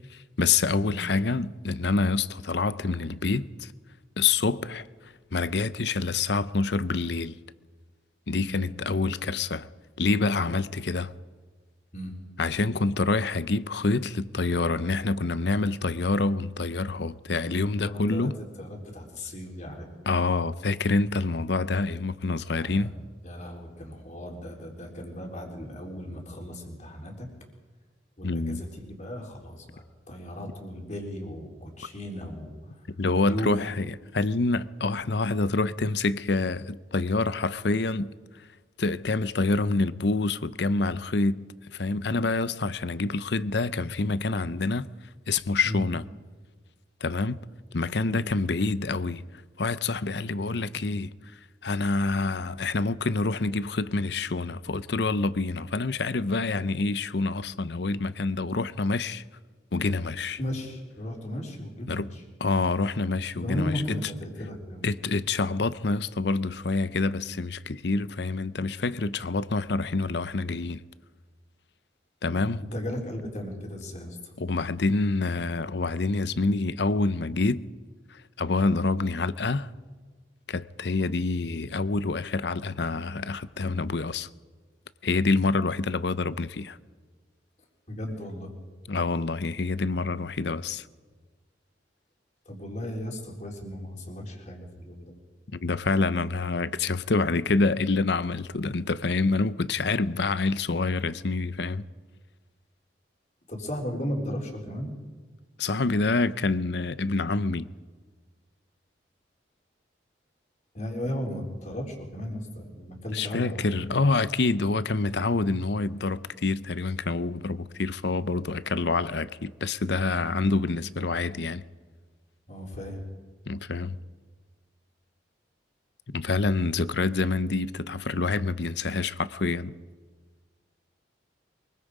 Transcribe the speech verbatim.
بس اول حاجه ان انا يا اسطى طلعت من البيت الصبح، ما رجعتش الا الساعه اتناشر بالليل. دي كانت اول كارثه. ليه بقى عملت كده؟ مم. عشان كنت رايح اجيب خيط للطياره، ان احنا كنا بنعمل طياره ونطيرها وبتاع اليوم ده كله. طيارات الطيارات بتاعت الصين دي، عارفها. اه، فاكر انت الموضوع ده ايام ما كنا صغيرين؟ يا لهوي، كان حوار. ده ده ده كان بقى بعد ال- اول ما تخلص امتحاناتك مم. والاجازه تيجي بقى، خلاص بقى طيارات والبلي وكوتشينه و... اللي هو تروح، ويوجي. خلينا واحدة واحدة، تروح تمسك آه، الطيارة حرفيا، ت- تعمل طيارة من البوص وتجمع الخيط. فاهم؟ أنا بقى يا اسطى عشان أجيب الخيط ده كان في مكان عندنا اسمه مم. الشونة. تمام. المكان ده كان بعيد قوي. واحد صاحبي قال لي بقول لك ايه، انا احنا ممكن نروح نجيب خيط من الشونة. فقلت له يلا بينا. فانا مش عارف بقى يعني ايه الشونة اصلا او ايه المكان ده، ورحنا مشي وجينا مشي. مشي، رحت مشي وجيت نرو... مشي. اه، رحنا مشي يا عم وجينا مشي. الموضوع ات... ده كان كده بجد. ات... اتشعبطنا يا اسطى برضه شوية كده بس مش كتير. فاهم؟ انت مش فاكر اتشعبطنا واحنا رايحين ولا واحنا جايين؟ تمام. انت جالك قلب تعمل كده ازاي يا اسطى؟ وبعدين آه، وبعدين يا زميلي اول ما جيت ابويا ضربني علقة. كانت هي دي اول واخر علقة انا اخدتها من ابويا اصلا. هي دي المرة الوحيدة اللي ابويا ضربني فيها. بجد والله. اه والله، هي دي المرة الوحيدة بس. طب والله يا اسطى كويس انه ما حصلكش حاجه في اليوم ده. ده فعلا انا اكتشفت بعد كده ايه اللي انا عملته ده. انت فاهم؟ انا ما كنتش عارف بقى، عيل صغير يا زميلي. فاهم؟ طب صاحبك ده ما اتضربش هو كمان؟ صاحبي ده كان ابن عمي. يعني ايوه ما اتضربش هو كمان يا اسطى؟ ما مش اكلش علقه ولا فاكر. ايه؟ اه اكيد هو كان متعود ان هو يتضرب كتير، تقريبا كان ابوه بيضربه كتير، فهو برضه اكل له علقة اكيد، بس ده عنده بالنسبة له عادي يعني. اه فاهم. فاهم؟ فعلا ذكريات زمان دي بتتحفر، الواحد ما بينساهاش حرفيا.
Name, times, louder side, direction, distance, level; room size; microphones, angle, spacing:
voice 1, 0.1-3.7 4.2-7.4 8.3-9.7 10.0-11.1 12.4-18.4 20.1-22.9 28.2-28.6 33.0-38.1 38.8-41.4 41.7-44.9 45.3-46.0 47.0-47.4 47.7-49.2 49.6-51.1 51.6-59.2 59.7-60.4 61.9-62.1 62.4-64.1 64.8-70.8 72.2-72.6 74.4-77.7 78.4-79.7 80.5-84.3 85.0-86.8 88.9-90.8 95.5-101.8 105.6-107.7 113.1-121.6 123.5-124.0 126.1-129.7, left 3 dB, 65° left, 0.7 m, -27 dB
voice 2, 17.8-18.3 18.6-19.9 22.5-22.9 23.2-27.3 28.2-32.5 33.2-33.6 45.6-45.8 48.1-48.3 60.4-62.2 63.4-64.9 72.6-74.3 87.9-88.5 92.5-95.1 103.5-104.9 110.7-114.0 122.5-123.0, left 1 dB, 40° left, 3.9 m, -35 dB
24.0 x 23.0 x 5.0 m
head